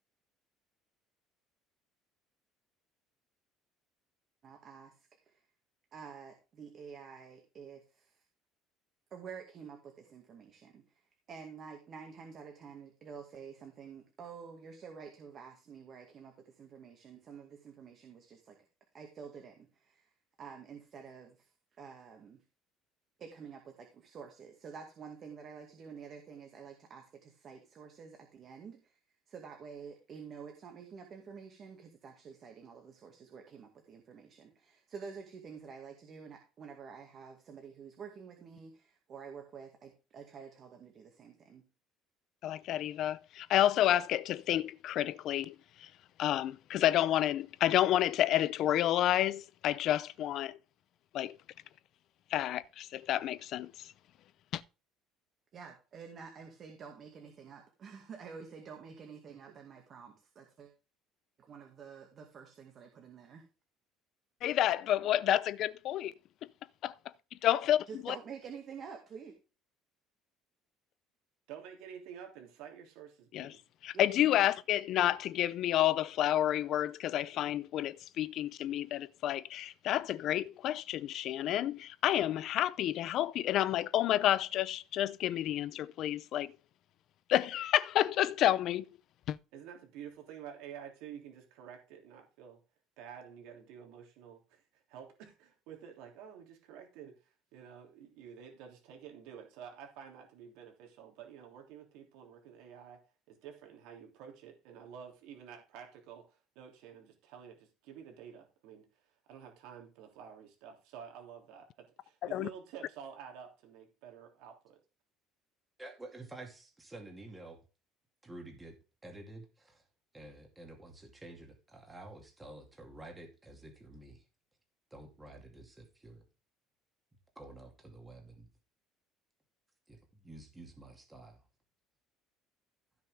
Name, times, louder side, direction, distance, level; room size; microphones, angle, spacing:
voice 1, 4.4-5.4 5.9-8.2 9.1-18.6 18.9-20.1 20.4-21.5 21.8-22.4 23.2-29.0 29.3-41.6 55.5-60.7 61.4-63.4 67.9-69.4 73.9-74.0, right 6 dB, 40° right, 2.2 m, -49 dB
voice 2, 42.4-45.6 45.8-45.9 46.2-50.6 51.1-51.4 52.3-53.7 54.5-54.6 64.4-66.1 66.8-66.9 67.4-68.1 73.3-73.5 73.8-86.5 87.3-88.9 89.3-89.4 112.3-112.5, left 12 dB, 55° left, 0.7 m, -30 dB
voice 3, 71.5-73.6 89.5-92.6 93.0-103.0 103.3-108.8 109.3-114.8, right 8 dB, 80° right, 3.2 m, -50 dB
voice 4, 115.8-117.6 118.2-118.8 119.0-119.8 120.1-124.2 124.9-126.2 127.4-128.5 129.9-131.4, right 2 dB, 10° right, 2.6 m, -50 dB
15.5 x 6.0 x 3.7 m
cardioid pair, 140°, 0 cm